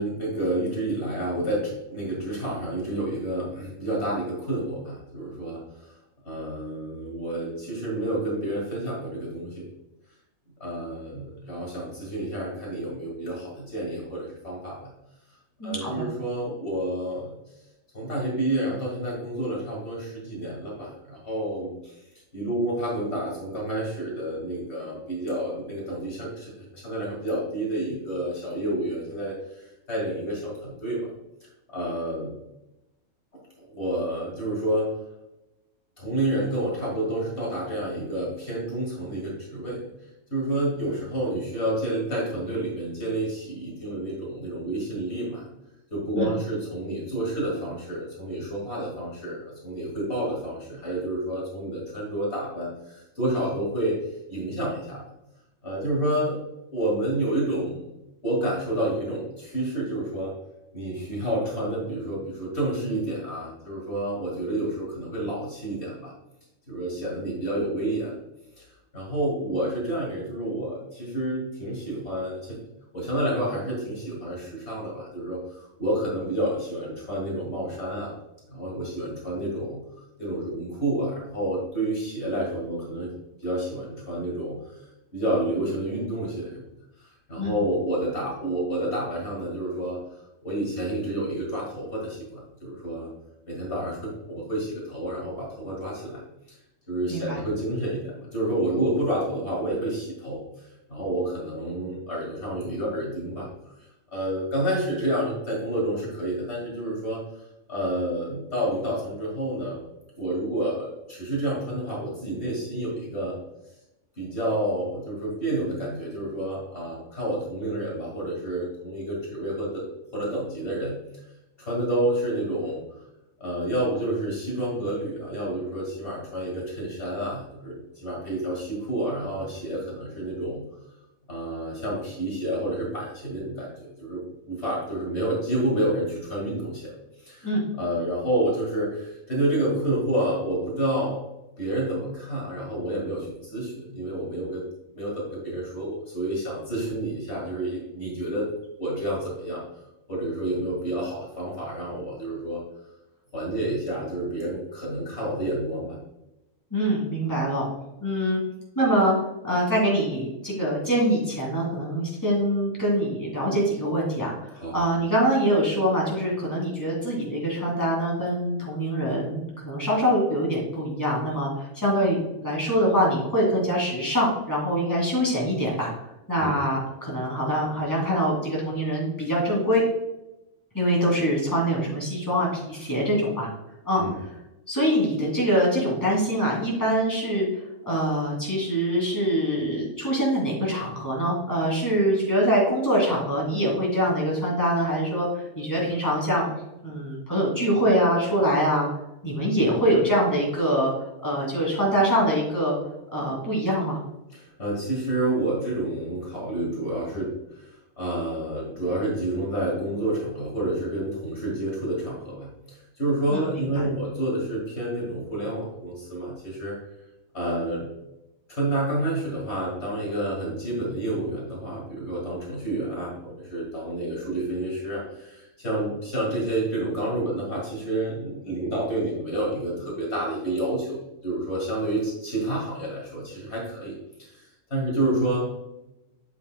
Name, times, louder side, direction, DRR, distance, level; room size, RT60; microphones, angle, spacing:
voice 1, 0.0-5.6 6.2-9.7 10.6-14.9 15.6-17.3 17.9-21.9 22.3-31.1 31.7-32.3 33.6-34.9 36.0-39.8 40.3-45.5 45.9-54.0 54.3-55.0 55.6-56.4 56.7-57.9 58.2-60.3 60.7-66.1 66.7-68.1 68.6-68.7 68.9-72.6 72.9-78.1 78.5-79.8 80.2-83.1 83.4-84.6 85.1-86.6 87.0-90.0 90.4-93.1 93.5-96.2 96.9-103.5 104.1-107.2 107.7-109.8 110.2-113.3 114.2-119.9 120.1-121.0 121.6-122.8 123.4-130.6 131.3-134.2 134.5-141.2 141.6-144.6 144.9-148.5 148.8-149.6 150.1-152.6 153.3-156.0 164.5-164.7 176.4-176.5 184.0-184.2 204.3-216.8 217.3-217.9 218.5-233.9 234.2-235.5, right 1 dB, 50° left, -4 dB, 2.4 m, -29 dB
voice 2, 15.6-16.0 46.1-46.3 87.4-87.5 97.1-97.4 137.4-137.6 156.7-157.7 158.0-158.4 158.7-159.1 159.4-175.9 176.3-179.8 180.7-183.5 183.8-184.0 184.7-196.5 196.8-198.9 199.2-200.9 201.2-202.7 203.1-204.0 213.3-213.9, equal, 15° left, -4 dB, 2.7 m, -24 dB
8.3 x 7.0 x 2.2 m, 0.92 s
omnidirectional pair, 1.4 m